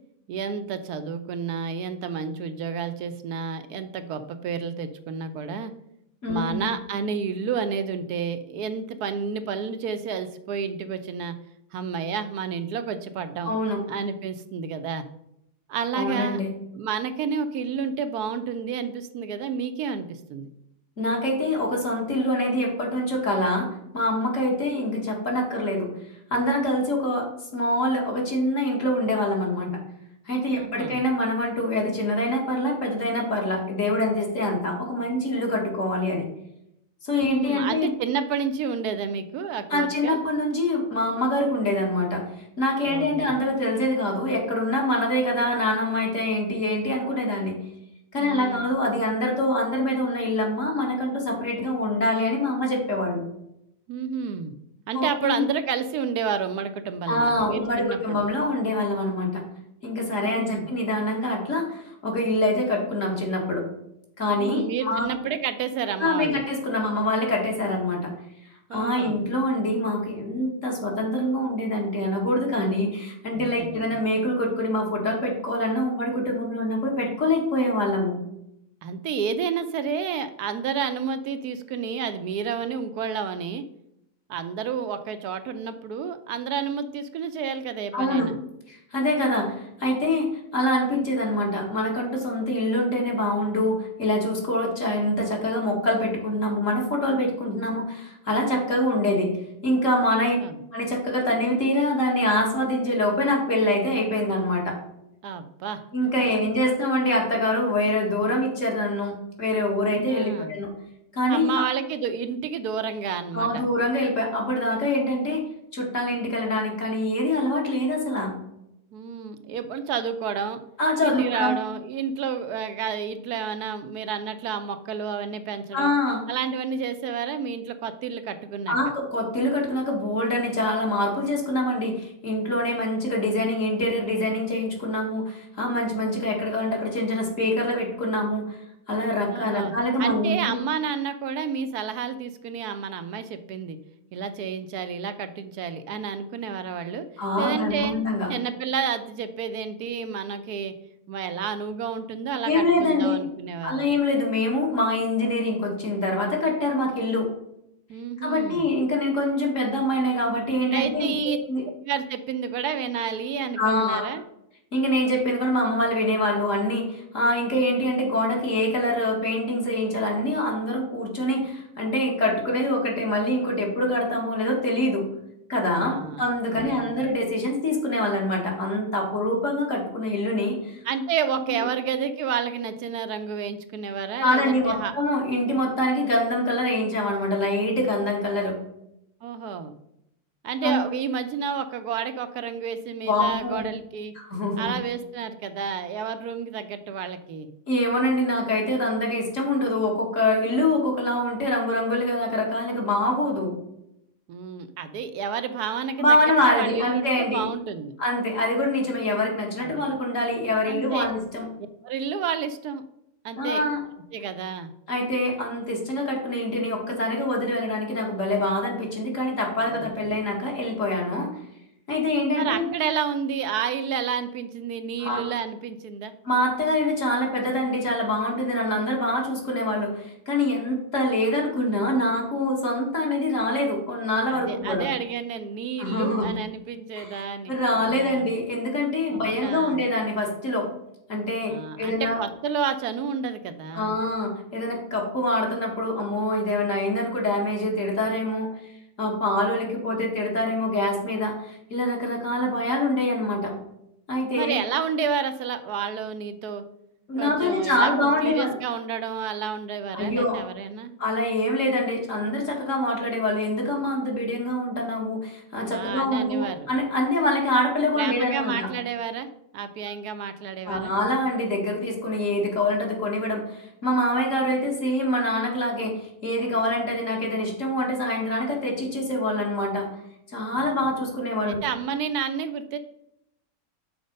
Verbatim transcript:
ఎంత చదువుకున్నా, ఎంత మంచి ఉద్యోగాలు చేసినా, ఎంత గొప్ప పేర్లు తెచ్చుకున్నా కూడా, మన హ్మ్. అనే ఇల్లు అనేదుంటే ఎంత పన్ని పనులు చేసి అలసిపోయి ఇంటికొచ్చినా, హమ్మయ్య! మన ఇంట్లోకొచ్చి పడ్డాం అవును. అనిపిస్తుంది గదా! అలాగా అవునండి. మనకని ఒక ఇల్లుంటే బావుంటుంది అనిపిస్తుంది గదా! మీకేమనిపిస్తుంది? నాకైతే ఒక సొంతిల్లు అనేది ఎప్పటినుంచో కల. మా అమ్మకైతే ఇంక చెప్పనక్కర్లేదు. అందరం కలిసి ఒక స్మాల్ ఒక చిన్న ఇంట్లో ఉండేవాళ్ళమనమాట. అయితే ఆహా! ఎప్పటికైనా మనమంటూ అది చిన్నదైనా పర్లా, పెద్దదైనా పర్లా దేవుడెంతిస్తే అంత. ఒక మంచి ఇల్లు కట్టుకోవాలి అని. సో ఏంటి హుహు. అంటే అంటే చిన్నప్పటి నుంచి ఉండేదా మీకు ఆ ఆ! కోరిక? చిన్నప్పటి నుంచి మా అమ్మగారికుండేదనమాట. నాకేంటి అంటే ఓహో! అంతగా తెలిసేది కాదు. ఎక్కడున్నా మనదే కదా! నానమ్మ అయితే ఏంటి, ఏంటి అనుకునేదాన్ని. కానీ అలా హ్మ్. కాదు. అది అందరితో అందరి మీద ఉన్న ఇల్లమ్మ. మనకంటూ సెపరేట్‌గా ఉండాలి అని మా అమ్మ చెప్పేవాళ్ళు. హుహు. అంటే ఓకే. అప్పుడు అందరూ కలిసి ఉండేవారు ఉమ్మడి ఆ! కుటుంబంలాగా మీరు ఉమ్మడి చిన్నప్పుడు. కుటుంబంలో ఉండేవాళ్ళమనమాట. ఇంక సరే అని హుహు. చెప్పి నిదానంగా అట్లా ఒక ఇల్లయితే కట్టుకున్నాం చిన్నప్పుడు. కానీ హుహు. మీరు మా చిన్నప్పుడే కట్టేసారు ఆ! అమ్మ మేము వాళ్ళు. కట్టేసుకున్నాం. అమ్మ వాళ్ళే కట్టేసారనమాట. ఆ ఓహో! ఇంట్లో అండి మాకు ఎంత స్వతంత్రంగా ఉండేదంటే అనకూడదు కానీ, అంటే లైక్ ఏదైనా మేకులు కొట్టుకొని మా ఫోటోలు పెట్టుకోవాలన్నా ఉమ్మడి కుటుంబంలో ఉన్నప్పుడు పెట్టుకోలేకపోయేవాళ్ళము. అంతే ఏదైనా సరే అందరి అనుమతి తీసుకొని అది మీరవని, ఇంకోళ్ళవని అందరూ ఒకే చోట ఉన్నప్పుడు అందరి అనుమతి తీసుకొని చేయాలి కదా! ఏ అవును. పనైనా. అదే కదా! అయితే అలా అనిపించేదనమాట. మనకంటూ సొంత ఇల్లుంటేనే బావుండు. ఇలా చూసుకోవచ్చా ఎంత చక్కగా మొక్కలు పెట్టుకుంటున్నాము, మన ఫోటోలు పెట్టుకుంటున్నాము. అలా చక్కగా ఉండేది. ఇంకా మన ఓహో! ఇల్లు చక్కగా తనివి తీరా దాన్ని ఆస్వాదించే లోపే నాకు పెళ్లయితే అయిపోయిందనమాట. అబ్బా! ఇంకా ఏం చేస్తామండి అత్తగారు వేరే దూరం ఇచ్చారు నన్ను. వేరే ఊరైతే ఆ! వెళ్ళిపోయాను. కానీ అమ్మ వాళ్ళకి దు ఇంటికి దూరంగా ఆ! అన్నమాట. దూరంగా ఎళ్ళిపోయా. అప్పటిదాకా ఏంటంటే చుట్టాల ఇంటికెళ్ళడానికి కానీ ఏది అలవాటు లేదసల. హ్మ్. ఎప్పుడు చదువుకోవడం, ఆ! ఇంటికి చదువుకోవడం రావడం, ఇంట్లో ఆహ్, గా ఇంట్లో ఏమన్నా మీరన్నట్లు ఆ మొక్కలు అవన్నీ ఆ! పెంచడం, అలాంటివన్నీ చేసేవారా మీ ఇంట్లో కొత్త ఇల్లు ఆ! కట్టుకున్నాక? కొ కొత్తిల్లు కట్టుకున్నాక బోలెడన్ని చాలా మార్పులు చేసుకున్నామండి. ఇంట్లోనే మంచిగా డిజైనింగ్ ఇంటీరియర్ డిజైనింగ్ చేయించుకున్నాము. ఆహ్, మంచి మంచిగా ఎక్కడ కావాలంటే అక్కడ చిన్న చిన్న స్పీకర్‌లు పెట్టుకున్నాము. అలా ఓహో! రకరకాలుగా మా అంటే ఇంట్లో అమ్మా, నాన్న కూడా మీ సలహాలు తీసుకొని ఆ! మన అమ్మాయి చెప్పింది. ఇలా చేయించాలి, ఇలా కట్టించాలి అని అనుకునేవారా వాళ్ళు? ఆ! లేదంటే బ్రహ్మాండంగా. చిన్నపిల్ల అది చెప్పేదేంటి మనకి మ ఎలా అనువుగా ఉంటుందో అలా ఏం కట్టుకుందాం లేదండి. అలా అనుకునేవారా? ఏం లేదు. మేము మా ఇంజినీరింగ్‌కొచ్చిన తర్వాత కట్టారు మాకిల్లు. హుహు. కాబట్టి ఇంక నేను కొంచెం పెద్దమ్మాయినే కాబట్టి ఏంటంటే అయితే ఈ ఇంకేముంది అత్తగారు చెప్పింది కూడా వినాలి ఆ! అనుకుంటున్నారా? ఇంక నేను చెప్పింది కూడా మా అమ్మ వాళ్ళు వినేవాళ్ళు అన్నీ. ఆహ్, ఇంకా ఏంటి అంటే గోడకి ఏ కలర్ పెయింటింగ్స్ ఏయించాలి అన్నీ అందరం కూర్చొని అంటే కట్టుకునేది ఒకటే. మళ్ళీ ఇంకోటి ఎప్పుడు కడతామో లేదో తెలీదు కదా! ఆ! అందుకని అవును. అందరూ డెసిషన్స్ తీసుకునేవాళ్ళనమాట. అంత అపురూపంగా కట్టుకున్న ఇల్లుని అంటే ఒక ఎవరి గదికి వాళ్ళకి నచ్చిన రంగు వేయించుకునేవారా? కాదండి లేదంటే హ మొత్తం ఇంటి మొత్తానికి గంధం కలర్ ఏయించామనమాట. లైట్ గంధం కలరు. ఓహో! అంటే అన్ ఈ మధ్యన ఒక గోడకి ఒక రంగు వేసి మిగతా వామ్మో! గోడలకి అలా వేస్తున్నారు కదా! ఎవరి రూమ్‌కి తగ్గట్టు వాళ్ళకి. ఏమోనండి. నాకైతే అది అంతగా ఇష్టం ఉండదు. ఒక్కొక్క ఇల్లు ఒక్కొక్కలా ఉంటే రంగు రంగులుగా రకరకాలుగా బాగోదు. హ్మ్. అదే ఎవరి భావనకి భావన తగ్గట్టుగా వాళ్ళది. వాళ్ళ అంతే ఇల్లుంటే అండి. బావుంటుంది. అంతే. అది కూడా నిజమే. ఎవరికి నచ్చినట్టు అది. వాళ్ళకుండాలి. ఎవరి ఇల్లు అంతే. వాళ్ళిష్టం. ఎవరిల్లు వాళ్ళిష్టం. ఆ! అంతే. అంతే కదా! అయితే అంత ఇష్టంగా కట్టుకున్న ఇంటిని ఒక్కసారిగా వదిలి వెళ్ళడానికి నాకు భలే బాధనిపించింది. కానీ తప్పదు కదా! అయ్యో! పెళ్లయినాక ఎళ్ళిపోయాను. అయితే మరి ఏంటంటే అక్కడెలా ఉంది? ఆ ఇల్లు ఎలా అనిపించింది? నీ ఆహ్, ఇల్లులా అనిపించిందా? మా అత్తగారిల్లు చాలా పెద్దదండి. చాలా బావుంటుంది. నన్నందరూ బా చూసుకునేవాళ్ళు. కానీ ఎంత లేదనుకున్నా నాకు సొంత అనేది రాలేదు కొన్నాళ్ళ అదే. వరకు కూడా. అదే అడిగాను నేను. నీ ఇల్లు అని అనిపించేదా అని. అవునా? రాలేదండి. ఎందుకంటే అవునా? భయంగా ఉండేదాన్ని ఫస్ట్‌లో. అంటే ఆ! అంటే ఏదైనా కొత్తలో ఆ చనువు ఉండదు కదా! ఆ! ఏదైనా కప్పు వాడుతున్నప్పుడు అమ్మో! ఇదేమన్నా అయిందనుకో డ్యామేజ్ తిడతారేమో, ఆహ్, పాలు ఒలికిపోతే తిడతారేమో గ్యాస్ మీద. ఇలా రకరకాల భయాలుండేయన్నమాట. అయితే మరి ఎలా ఉండేవారసల వాళ్ళు నీతో? కొంచెం నాకైతే ఇలా చాలా బాగుండేవారు. సీరియస్‌గా ఉండడం అలా ఉండేవారా? అయ్యో! లేతే ఎవరైనా? అలా ఏం లేదండి. అందరూ చక్కగా మాట్లాడేవాళ్ళు. "ఎందుకమ్మా అంత బిడియంగా ఉంటున్నావు? ఆహ్, ఆ! చక్కగా అని ఉండు" అనేవారు. అని అంటే వాళ్ళకి ఆడపిల్ల కూడా ప్రేమగా లేదనమాట. మాట్లాడేవారా? ఆప్యాయంగా మాట్లాడేవారా? చాలా అండి. దగ్గరకు తీసుకొని ఏది కావాలంటే అది కొనివ్వడం. మా మామయ్య గారైతే సేమ్ మా నాన్నకిలాగే ఏది కావాలంటే అది నాకేదైనా ఇష్టము అంటే సాయంత్రానికి అది తెచ్చిచ్చేసేవాళ్ళనమాట. చాలా హుహు. బాగా చూసుకునేవాళ్ళు. అయితే అమ్మని, నాన్నని గుర్తె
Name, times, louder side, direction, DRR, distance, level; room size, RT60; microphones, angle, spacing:
voice 1, 0.3-5.7 6.3-11.3 11.7-13.5 13.9-15.0 15.7-16.4 16.8-20.5 30.5-31.0 37.2-40.2 42.9-43.4 48.2-48.7 53.9-54.5 54.9-58.2 60.2-60.7 64.4-66.4 68.7-69.2 73.3-73.9 78.8-83.6 84.3-88.3 100.2-100.6 105.2-105.8 106.2-106.3 109.9-110.6 111.3-113.6 118.9-120.6 121.0-125.9 126.3-128.7 139.3-139.7 140.0-143.8 144.1-147.1 147.4-148.0 148.3-150.7 151.1-153.9 157.9-158.7 160.7-161.4 161.8-164.2 175.8-176.2 176.5-177.0 180.8-184.9 189.2-189.7 190.4-194.1 194.6-197.5 204.3-207.9 209.6-209.9 210.7-211.1 211.8-212.8 213.2-213.6 214.1-214.7 219.6-219.9 222.3-226.1 234.3-238.3 239.1-239.8 241.5-243.9 254.3-256.6 257.2-260.9 265.7-266.7 267.9-269.3 269.5-270.9 280.5-280.9 281.4-282.8, right 7 dB, 85° right, 9 dB, 1.2 m, -30 dB
voice 2, 6.2-6.6 13.5-13.8 15.9-16.5 21.0-23.7 23.9-25.9 26.3-27.3 27.5-29.8 30.3-36.3 37.0-37.9 39.7-47.6 48.1-53.2 54.9-55.5 57.1-59.5 59.8-63.7 64.2-65.1 66.0-68.1 68.7-78.2 87.9-88.3 88.7-90.3 90.5-99.4 99.6-100.4 100.7-104.8 105.9-110.7 111.1-111.6 113.3-115.4 115.7-118.4 120.8-121.6 125.7-126.2 128.7-138.6 138.9-140.6 147.2-148.3 152.4-153.2 153.6-157.3 158.2-161.2 161.5-161.6 163.6-164.1 164.7-175.1 175.5-180.8 181.5-181.6 184.2-188.6 190.6-190.8 193.1-193.7 194.2-194.8 197.7-203.6 206.0-207.5 208.0-211.5 213.4-213.8 214.9-221.3 221.9-222.7 225.0-225.2 226.2-234.9 235.8-236.3 237.0-240.7 241.1-242.2 243.7-248.5 249.0-253.5 254.1-254.6 257.1-258.5 259.9-260.4 261.0-268.7 270.7-279.9 280.3-281.6, left 1 dB, 55° left, -1 dB, 2.2 m, -25 dB
6.4 x 4.3 x 5.2 m, 0.79 s
omnidirectional pair, 1.6 m